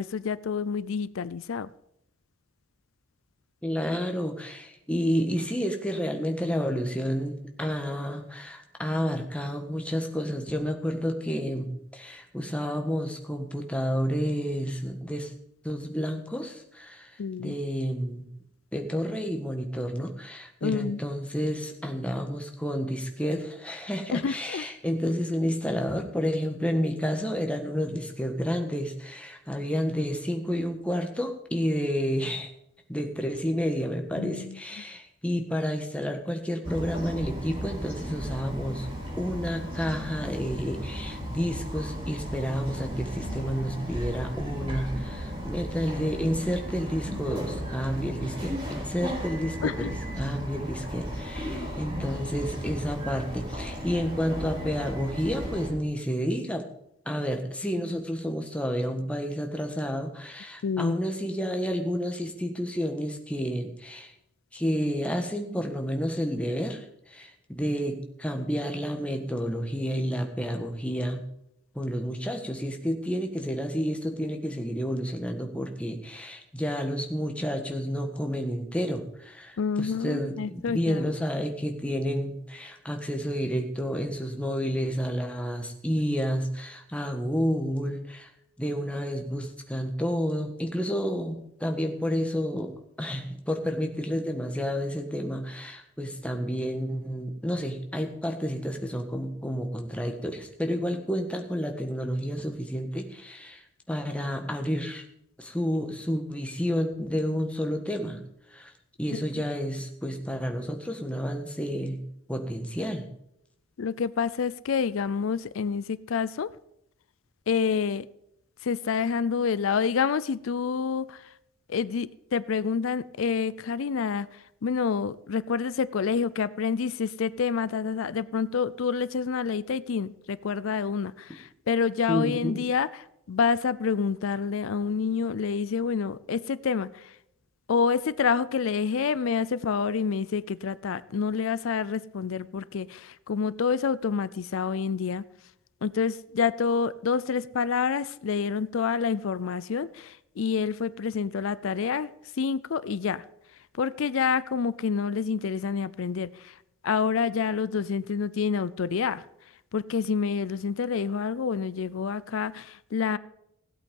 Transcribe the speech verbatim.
Eso ya todo es muy digitalizado. Claro, y, y sí, es que realmente la evolución ha, ha abarcado muchas cosas. Yo me acuerdo que usábamos computadores de estos blancos Mm. de, de torre y monitor, ¿no? Pero Mm. entonces andábamos con disquete. Entonces un instalador, por ejemplo, en mi caso eran unos disquetes grandes. Habían de cinco y un cuarto y de, de tres y media, me parece. Y para instalar cualquier programa en el equipo, entonces usábamos una caja de discos y esperábamos a que el sistema nos pidiera una. Meta el de inserte el disco dos, cambie el disquete, inserte el disco tres, cambie el disquete. Entonces, esa parte. Y en cuanto a pedagogía, pues ni se diga. A ver, sí, nosotros somos todavía un país atrasado. Aún Mm. así ya hay algunas instituciones que que hacen por lo menos el deber de cambiar la metodología y la pedagogía con los muchachos. Y es que tiene que ser así, esto tiene que seguir evolucionando porque ya los muchachos no comen entero. Ujú, Usted eso bien lo ya. sabe que tienen acceso directo en sus móviles a las I As, a Google, de una vez buscan todo. Incluso también por eso, por permitirles demasiado ese tema, pues también, no sé, hay partecitas que son como, como contradictorias, pero igual cuentan con la tecnología suficiente para abrir su, su visión de un solo tema. Y eso ya es, pues, para nosotros un avance potencial. Lo que pasa es que, digamos, en ese caso, eh, se está dejando de lado. Digamos, si tú eh, di- te preguntan, eh, Karina, bueno, recuerda ese colegio que aprendiste este tema, ta, ta, ta", de pronto tú le echas una leíta y tin, recuerda de una. Pero ya hoy en Ujú. día vas a preguntarle a un niño, le dice, bueno, este tema. O ese trabajo que le dejé me hace favor y me dice de qué trata. No le vas a responder porque como todo es automatizado hoy en día, entonces ya todo, dos, tres palabras le dieron toda la información y él fue, presentó la tarea, cinco y ya. Porque ya como que no les interesa ni aprender. Ahora ya los docentes no tienen autoridad. Porque si me, el docente le dijo algo, bueno, llegó acá la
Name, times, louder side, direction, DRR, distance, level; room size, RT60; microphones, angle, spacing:
voice 1, 0.0-1.7 17.2-17.5 20.6-21.0 24.1-24.6 34.2-34.6 49.6-50.0 60.6-61.0 79.6-81.1 109.1-109.2 113.8-116.5 117.5-118.1 118.6-121.2 121.7-124.3 124.6-137.1 137.7-145.2 145.8-152.1 152.4-153.2 153.8-156.5 156.8-159.2 159.7-163.2, left 6 dB, 80° left, 18 dB, 0.4 m, -28 dB
voice 2, 3.6-15.3 15.6-18.2 18.7-32.5 32.9-38.9 39.2-56.7 57.0-64.1 64.5-71.2 71.7-88.3 88.6-92.7 93.0-105.0 105.4-108.2 108.5-108.7 109.0-112.0 112.3-113.1 132.1-132.6, equal, 5° left, 3 dB, 1.4 m, -30 dB
Bird vocalization bird call bird song, 36.6-55.7, equal, 25° right, 5.7 m, -35 dB
16.5 x 8.3 x 5.3 m, 0.79 s
head